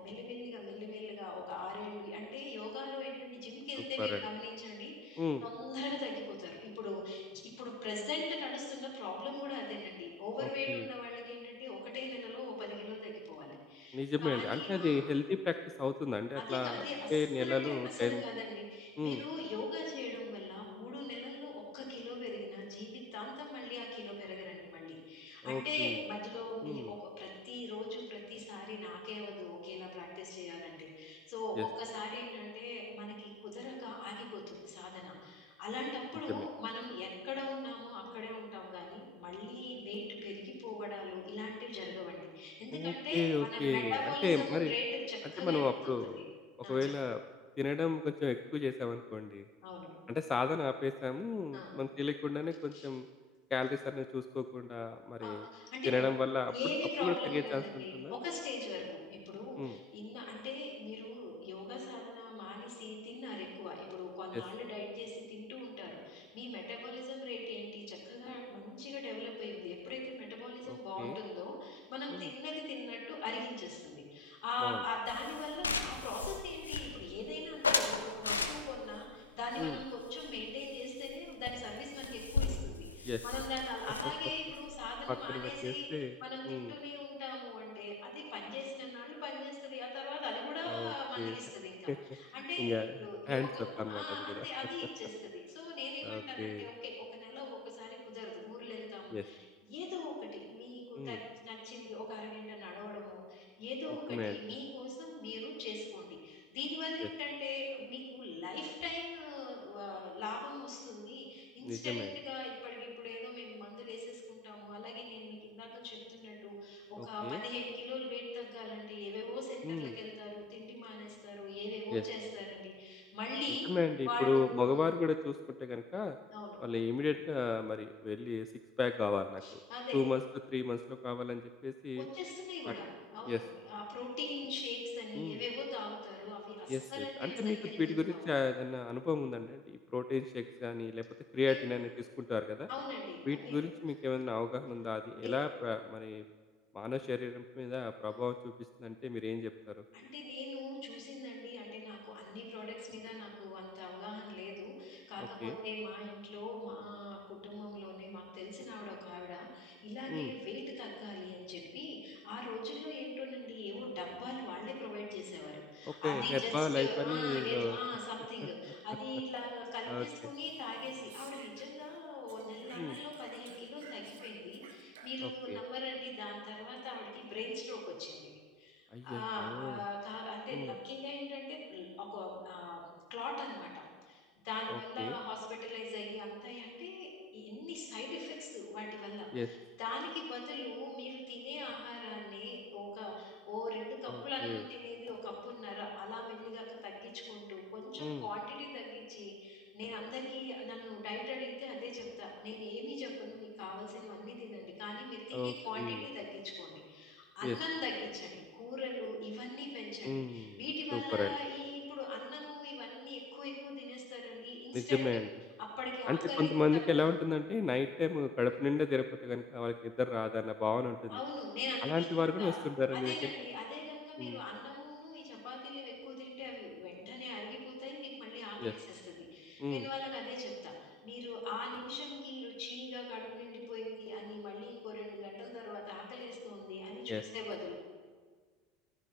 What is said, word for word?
మెల్లిమెల్లిగా, మెల్లిమెల్లిగా ఒక ఆరేడు అంటే యోగాలో ఏంటంటే జిమ్‌కెళ్తే మీరు సూపరండి. గమనించండి హ్మ్. తొందరగా తగ్గిపోతారు. ఇప్పుడు జి ఇప్పుడు ప్రెజెంట్ నడుస్తున్న ప్రాబ్లమ్ గూడా అదేనండి. Over weight okay. ఉన్న వాళ్ళకేంటంటే ఒకటే నెలలో ఓ పది కిలోలు తగ్గిపోవాలి. నిజమే అండి. కానీ అంటే ఆ! అది హెల్తీ ప్రాక్టీస్ అవుతుందా అండి? అది అట్లా అది ఒకటే అస్సలంటే నెలలో అస్సలు పది కాదండి. హ్మ్. మీరు యోగా చేయడం వల్ల మూడు నెలల్లో ఒక్క కిలో పెరిగినా జీవితాంతం మళ్ళీ ఆ కిలో పెరగరండి మళ్ళీ. అంటే ఓకే. మధ్యలో మీరు హ్మ్. ఒక ప్రతిరోజు ప్రతిసారి నాకే అవ్వదు ఒకేలా ప్రాక్టీస్ చేయాలంటే. So, yes. ఒక్కొక్కసారి ఏంటంటే మనకి కుదరక ఆగిపోతుంది సాధన. అలాంటప్పుడు నిజమే. మనం ఎక్కడ ఉన్నామో అక్కడే ఉంటాం గానీ, మళ్ళీ వెయిట్ పెరిగిపోవడాలు ఇలాంటివి జరగవండి. ఎందుకంటే ఓకే. మన ఓకే. అంటే మెటబాలిజం మరి రేట్ అంటే చక్కగా మనం అప్పుడు ఎళ్ళిపోతుంది. ఆ! ఒకవేళ చెప్పండి. తినడం కొంచెం ఎక్కువ చేసామనుకోండి. అవును. అంటే సాధన ఆపేసాము. ఆ! మనకు తెలియకుండానే కొంచెం క్యాలరీస్ అనేవి చూసుకోకుండా మరి ఆ! అంటే తినడం వల్ల అప్పుడు ఏమి అప్పుడు కూడా ప్రాబ్లమ్ పెరిగే ఛాన్స్ ఉండదండి. ఉంటుందా? ఒక స్టేజ్ వరకు. ఇప్పుడు హ్మ్. ఇన్న అంటే మీరు యోగా సాధన మానేసి తిన్నారెక్కువ. ఇప్పుడు యెస్. కొన్నాళ్ళు డైట్ చేసి తింటూ ఉంటారు. మీ మెటబాలిజం రేట్ ఏంటి? చక్కగా మంచిగా డెవలప్ అయ్యి ఉంది. ఎప్పుడైతే మెటబాలిజం ఓకే. బావుంటుందో, మనం హ్మ్. తిన్నది తిన్నట్టు అరిగించేస్తుంది. ఆహ్, బావుంది. ఆహ్, దానివల్ల ఆ ప్రాసెస్ ఏంటి? ఇప్పుడు ఏదైనా అంతే కదా! ఇప్పుడు ఒక వస్తువు కొన్నా దాన్ని హ్మ్. మనం కొంచెం మెయింటైన్ చేస్తేనే దాని సర్వీస్ మనకెక్కువ ఇస్తుంది. యెస్. మనం దాన్ని అలా అలాగే ఇప్పుడు సాధన పక్కన మానేసి పెట్టేస్తే మనం హ్మ్. తింటూనే ఉంటాము అంటే, అది పని చేసినన్నాళ్ళు పని చేస్తది. ఆ తర్వాత అది గూడా ఓకే. మందగిస్తదింకా. అంటే ఇంగ ఇప్పుడు హ్యాండ్స్ యోగం అప్ ఆ! అన్నమాట అది కూడా. అంతే అది ఇచ్చేస్తది. So, okay. నేనేమంటానంటే ఓకే. ఒక నెల ఒక్కొక్కసారి కుదరదు. ఊర్లెళ్తాము. యెస్. ఏదో ఒకటి మీకు హ్మ్. తచ్ నచ్చింది ఒక అరగంట నడవడమో, ఏదో నిజమే ఒకటి అండి. మీకోసం మీరు చేసుకోండి. యెస్. దీనివల్లేంటంటే మీకు లైఫ్ టైమ్ ఆహ్, లాభం వస్తుంది. నిజమే అండి. ఇన్‌స్టంట్‌గా ఇప్పటికిప్పుడు ఏదో మేము మందులేసేసుకుంటాము. అలాగే నేను మీకిందాక చెప్తున్నట్టు ఒక ఓకే. పదిహేను కిలోలు వెయిట్ తగ్గాలంటే ఏవేవో హ్మ్. సెంటర్‌లకెళ్తారు, తిండి మానేస్తారు, ఏవేవో యెస్. చేస్తారండి. మళ్ళీ నిజమే అండి. ఇప్పుడు వాళ్ళు మగవారు గూడా చూసుకుంటే గనక, అవును. వాళ్ళు ఇమ్మీడియేట్‌గా మరి వెళ్లి సిక్స్ ప్యాక్ గావాలి నాకు. అదే. రెండు మంత్స్‌లో, మూడు మంత్స్‌లో కావాలని జెప్పేసి వచ్చేస్తున్నాయి అట్ గూడా. అవును. యెస్. ఆ ప్రోటీన్ షేక్స్ అని హ్మ్. ఏవేవో తాగుతారు. అవి యెస్. యెస్. అస్సలంటే అంటే మీకు వీటి అసలెల్త్ గురించి బాగోదు. ఏదన్నా అనుభవం ఉందండి? అంటే ఈ ప్రోటీన్ షేక్స్ గాని, లేకపోతే నేను క్రియాటిన్ అని తీసుకుంటారు గదా! అవునండి. వీటి నే గురించి మీకేమన్నా అవగాహన ఉందా? అది నే ఎలా ప్ర మరి మానవ శరీరం మీద ప్రభావం చూపిస్తుందంటే మీరేం జెప్తారు? అంటే నేను చూసిందండి అంటే నాకు అన్ని ప్రొడక్ట్స్ మీద నాకు అంత అవగాహన లేదు. ఓకే. కాకపోతే మా ఇంట్లో మా కుటుంబంలోనే మాకు తెలిసినావిడ ఒకావిడ ఇలాగే హ్మ్. వెయిట్ తగ్గాలి అని చెప్పి ఆ రోజుల్లో ఏంటోనండి ఏవో డబ్బాలు వాళ్ళే ప్రొవైడ్ చేసేవారు. ఓకే. అది హెర్బా జస్ట్ లైఫ్ ఆ! అని ఏదో ఏదో ఆ! సంథింగ్ అది ఇట్లాగా ఓకే. కలిపేసుకొని తాగేసి ఆవిడ నిజంగా ఓ హ్మ్. నెలన్నరలో పదిహేను కిలోలు తగ్గిపోయింది. మీరు ఓకే. నమ్మరండి దాని తర్వాత ఆవిడకి బ్రెయిన్ స్ట్రోక్ వచ్చింది. ఆ! అయ్యయ్యో! ఆహ్, కా అంటే హ్మ్. లక్కీగా ఏంటంటే ల్ ఒక ఆహ్, క్లాట్ అన్నమాట. దానివల్ల ఓకే. హాస్పిటలైజ్ అయ్యి అంతా అంటే ఎన్ని సైడ్ ఎఫెక్ట్స్ వాటి వల్ల. యెస్. దానికి బదులు మీరు తినే ఆహారాన్ని ఒక ఓ రెండు కప్పులు ఓకే. అన్నం తినేది ఓ కప్పున్నర అలా మెల్లిగా క తగ్గించుకుంటూ కొంచెం హ్మ్. క్వాంటిటీ తగ్గించి నేనందరికీ నన్ను డైట్ అడిగితే అదే చెప్తా. నేనేమి చెప్పను. మీకు కావాల్సినవన్నీ తినండి. కానీ మీరు తినే ఓకే. క్వాంటిటీ తగ్గించుకోండి. యెస్. అన్నం తగ్గించండి. కూరలు ఇవన్నీ పెంచండి. హ్మ్. వీటి వల్ల సూపరండి. ఈ ఇప్పుడు అన్నము ఇవన్నీ ఎక్కువ ఎక్కువ తినేస్తారండి. నిజమే ఇన్‌స్టంట్ అండి. అప్పటికి అంటే ఆకలైతే కొంతమందికి ఎలా తప్పదు. ఉంటుందంటే నైట్ టైమ్ కడుపు నిండా తినకపోతే గనుక వాళ్ళకి నిద్ర రాదన్న భావన ఉంటుంది. అవును. నేనందుకే అలాంటి వారు చెప్తా. కూడా వస్తుంటారా మీ దగ్గరికి? అదేనండి. అదే గనక మీరు హ్మ్. అన్నమును, ఈ చపాతీలు ఇవి ఎక్కువ తింటే అవి వెంటనే అరిగిపోతాయి. మీకు మళ్ళీ యెస్. ఆకలేసేస్తది. హ్మ్. నేను వాళ్ళకదే చెప్తా. మీరు ఆ నిమిషంకి రుచిగా కడుపు నిండిపోయింది అని మళ్ళీ ఇంకో రెండు గంటల తర్వాత ఆకలేస్తోంది అని యెస్. చూసే బదులు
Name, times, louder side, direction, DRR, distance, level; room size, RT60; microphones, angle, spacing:
voice 1, 0.0-15.0 16.3-46.3 46.6-46.9 49.6-49.9 51.5-51.8 52.7-52.9 55.2-56.0 56.5-123.7 124.1-124.8 126.3-126.6 129.4-130.0 131.9-138.3 141.4-141.6 142.7-143.6 145.1-145.4 149.9-178.3 178.6-182.8 183.1-215.2 215.6-217.1 221.1-222.1 222.4-222.6 222.9-237.7, left 3 dB, 55° left, -1 dB, 4.1 m, -42 dB
voice 2, 10.4-10.9 13.9-16.8 17.1-18.2 19.0-19.2 25.4-26.0 26.6-26.9 31.6-31.7 36.3-36.5 42.7-44.7 45.4-46.2 46.7-47.2 47.6-49.5 50.1-53.1 53.5-55.5 55.8-56.5 57.0-58.1 59.6-59.8 64.3-64.4 70.7-71.2 72.1-72.3 74.6-74.8 79.6-79.8 83.1-83.2 85.1-86.1 86.5-86.7 90.7-91.3 91.9-92.0 92.6-92.9 93.3-93.5 93.8-94.0 94.4-94.5 96.0-96.7 99.1-99.2 101.0-101.2 104.1-104.4 107.0-107.1 111.6-112.1 117.0-117.4 119.6-119.9 121.9-122.0 123.7-126.2 126.6-128.5 128.8-129.6 129.9-130.2 130.5-132.1 132.7-132.8 133.3-133.4 135.2-135.4 136.7-141.0 141.3-142.7 143.3-146.2 146.7-149.7 155.2-155.6 160.1-160.3 165.8-167.8 169.9-170.1 172.7-173.0 175.2-175.6 178.9-179.8 180.5-180.7 184.7-185.2 189.3-189.5 194.1-194.6 198.0-198.3 205.3-206.0 207.4-207.6 210.0-210.6 210.9-211.4 214.7-215.3 216.1-221.2 221.8-223.3 224.2-224.4 228.6-228.7 229.6-229.9 237.1-237.2, left 5 dB, 25° left, 10 dB, 0.6 m, -35 dB
sound 1, 75.1-77.2 77.6-78.9 79.5-80.8 81.0-81.2 81.5-81.6 81.8-85.6, left 4 dB, 85° left, 0.8 m, -36 dB
Speech, 170.3-172.0 172.3-175.4, right 7 dB, 70° right, 1.3 m, -55 dB
14.5 x 14.0 x 4.3 m, 1.5 s
figure-of-eight pair, 75°, 0 cm